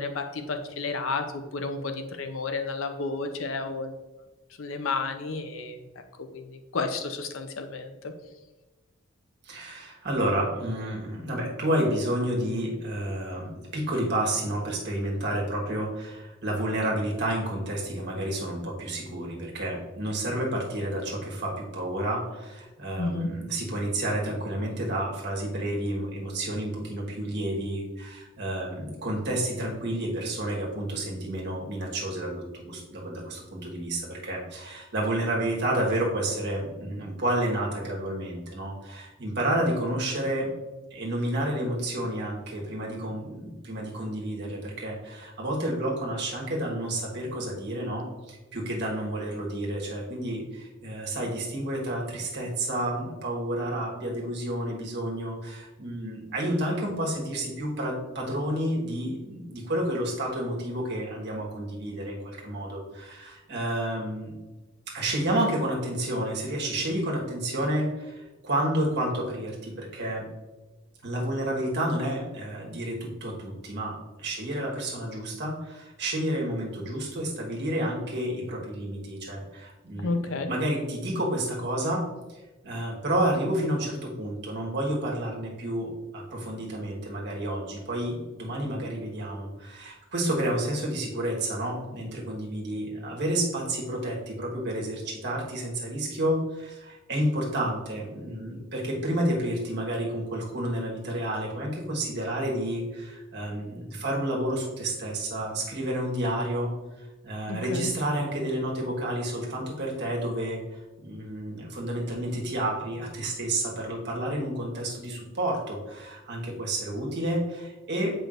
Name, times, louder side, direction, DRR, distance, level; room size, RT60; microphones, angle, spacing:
voice 1, 0.0-3.9 4.6-5.8 6.3-8.1 23.0-23.3 80.0-80.5 107.5-107.9, left 3 dB, 80° left, 7 dB, 0.6 m, -31 dB
voice 2, 9.4-40.5 40.9-64.3 64.9-70.2 71.0-82.0 82.3-106.7 107.0-118.3, right 1 dB, 55° right, -2 dB, 1.4 m, -30 dB
7.5 x 5.0 x 2.5 m, 1.1 s
head